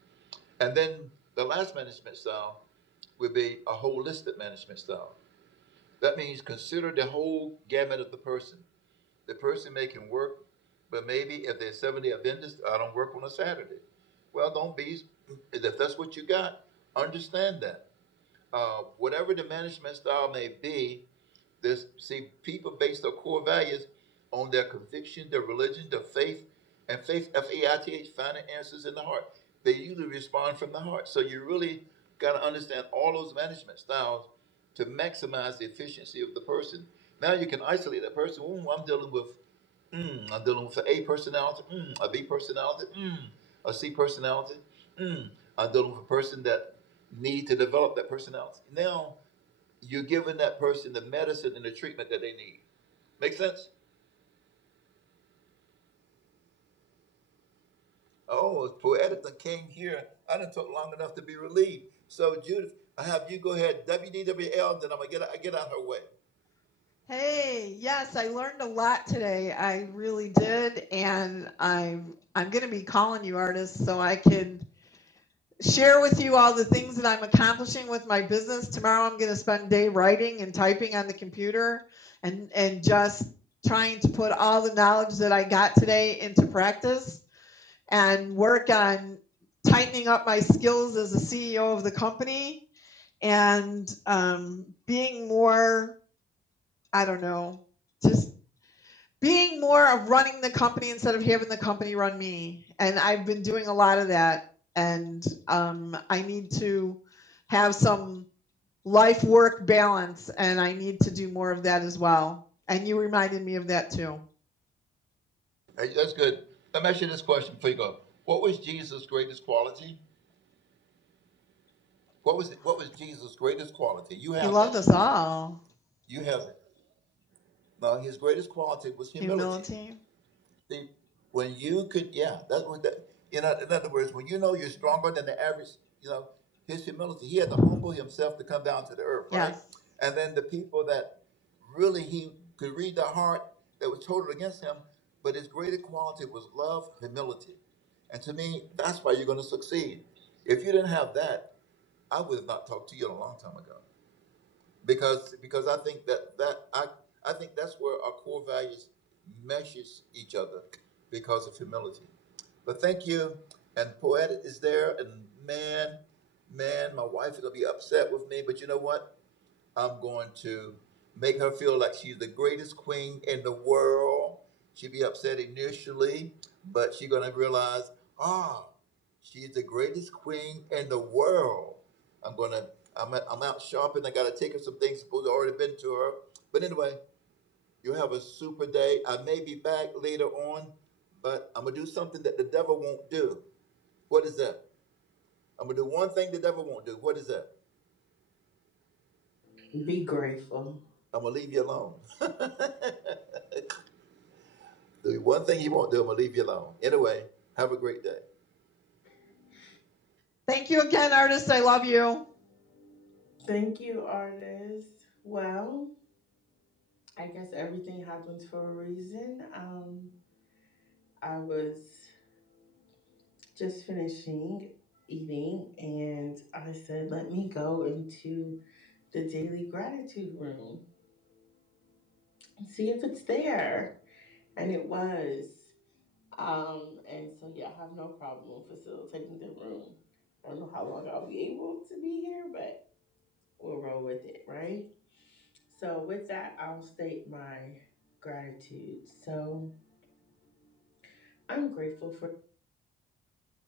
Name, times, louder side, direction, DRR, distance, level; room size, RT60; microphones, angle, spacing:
voice 1, 0.6-1.1 1.4-2.5 3.2-5.1 6.0-8.6 9.4-10.3 10.9-13.8 14.3-15.0 15.3-16.5 16.9-17.8 18.5-21.0 21.6-23.8 24.3-26.3 26.9-29.2 29.6-31.8 32.2-34.2 34.8-36.8 37.2-39.2 39.9-43.3 43.6-44.6 45.0-45.3 45.6-46.6 47.1-49.1 49.8-52.5 53.2-53.7 58.3-61.8 62.1-62.7 63.0-66.0 115.7-116.4 116.7-117.9 118.3-120.0 122.2-124.7 126.1-126.5 127.8-129.7 130.7-130.8 131.3-132.9 133.3-135.7 136.0-136.2 136.7-139.5 140.0-141.0 141.7-142.3 142.6-143.4 143.8-144.8 145.2-147.3 148.1-150.0 150.5-151.4 152.1-153.8 154.8-156.9 157.2-158.8 159.3-160.6 161.1-161.9 162.7-163.3 163.8-166.0 166.5-169.0 169.8-170.7 171.2-174.3 174.8-176.3 176.6-177.8 178.2-178.7 179.2-181.7 182.2-182.7 182.9-186.1 186.5-187.0 187.8-190.7 191.2-193.4 194.1-194.6 195.6-197.4 201.1-203.8 204.6-204.7 205.0-207.2 207.6-208.2, right 9 dB, 65° right, 12 dB, 1.0 m, -30 dB
voice 2, 67.1-74.6 75.6-83.3 83.6-87.2 87.6-89.2 89.6-92.6 92.8-95.9 96.9-97.6 98.0-98.3 98.8-98.9 99.2-104.4 104.8-106.9 107.5-108.2 108.9-112.4 112.7-114.2 124.4-125.6 129.2-130.0 137.5-137.7 139.3-139.5 210.5-212.2, left 3 dB, 15° left, 9 dB, 0.7 m, -25 dB
voice 3, 199.4-200.8 209.0-209.8 212.7-214.9 215.2-216.0 217.2-220.1 221.2-222.2 222.5-222.7 223.6-224.7 225.1-230.8 232.6-235.5 236.4-240.0 240.4-242.7 243.6-244.8 245.2-245.4 245.8-247.8 248.2-249.7 251.0-252.3, left 2 dB, 70° left, 2 dB, 4.4 m, -36 dB
8.8 x 8.2 x 4.5 m, 0.40 s
cardioid pair, 90°, 20 cm